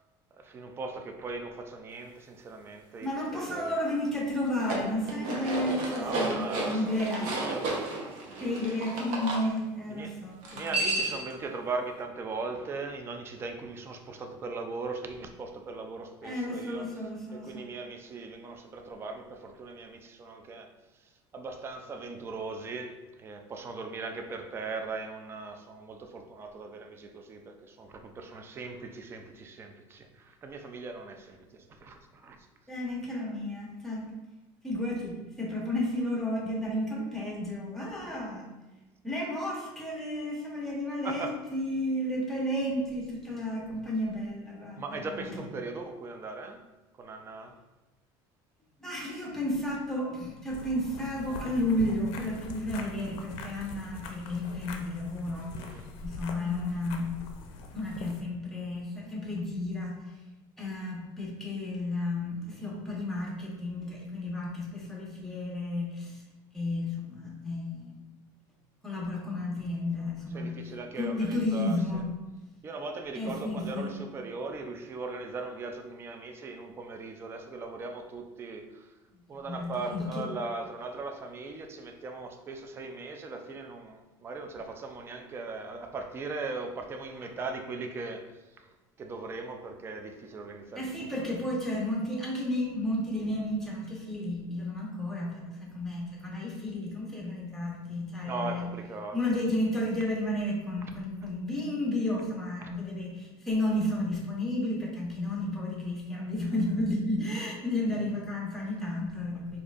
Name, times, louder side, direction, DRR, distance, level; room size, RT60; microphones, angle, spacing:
voice 1, 0.4-3.8 5.9-8.8 9.9-10.1 10.5-16.8 17.3-20.7 21.3-32.4 41.0-41.3 44.8-46.6 47.0-47.5 55.5-55.8 70.3-72.0 72.6-78.9 79.3-88.2 89.0-91.1 98.2-99.2 102.6-102.7, right 3 dB, 25° right, 5 dB, 0.4 m, -39 dB
voice 2, 3.0-7.3 8.4-11.0 16.2-17.7 32.7-34.1 34.6-38.5 39.0-45.4 48.8-55.6 56.0-57.1 57.7-60.0 60.6-66.2 66.5-67.9 68.8-70.5 71.0-72.1 73.1-73.9 79.5-80.3 90.7-98.7 99.1-109.6, left 1 dB, 5° left, -3 dB, 0.9 m, -32 dB
sound 1, 4.5-9.4 10.4-11.3, right 2 dB, 70° right, 0.9 m, -32 dB
sound 2, 50.5-58.2, left 3 dB, 70° left, 0.5 m, -42 dB
4.4 x 2.6 x 2.4 m, 1.1 s
cardioid pair, 135°, 10 cm